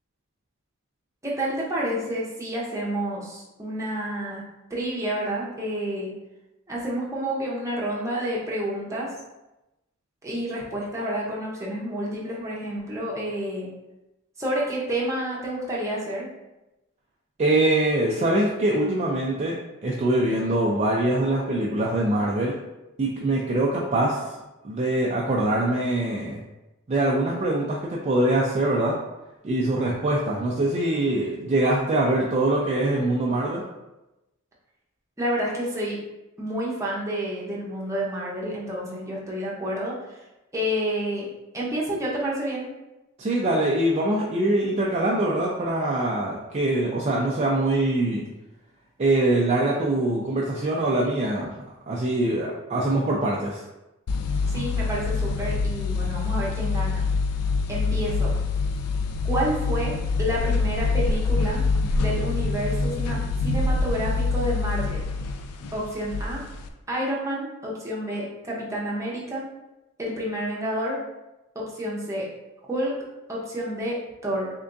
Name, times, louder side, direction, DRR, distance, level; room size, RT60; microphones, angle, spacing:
voice 1, 1.2-4.4 4.7-6.1 6.7-9.1 10.2-13.7 14.4-16.3 35.2-36.0 36.4-40.2 40.5-41.3 41.5-42.7 54.5-57.0 57.7-58.3 59.2-61.7 62.0-65.0 65.7-66.4 66.9-69.4 70.0-71.0 71.5-72.3 72.7-72.9 73.3-74.5, right 1 dB, 15° right, -5 dB, 0.8 m, -29 dB
voice 2, 17.4-19.6 19.8-22.6 23.0-24.3 24.6-26.4 26.9-29.0 29.4-33.6 43.2-48.3 49.0-51.5 51.9-53.6, right 1 dB, 30° right, -3 dB, 0.4 m, -23 dB
sound 1, 54.1-66.7, left 4 dB, 90° left, 0.4 m, -25 dB
3.6 x 3.3 x 2.6 m, 0.98 s
head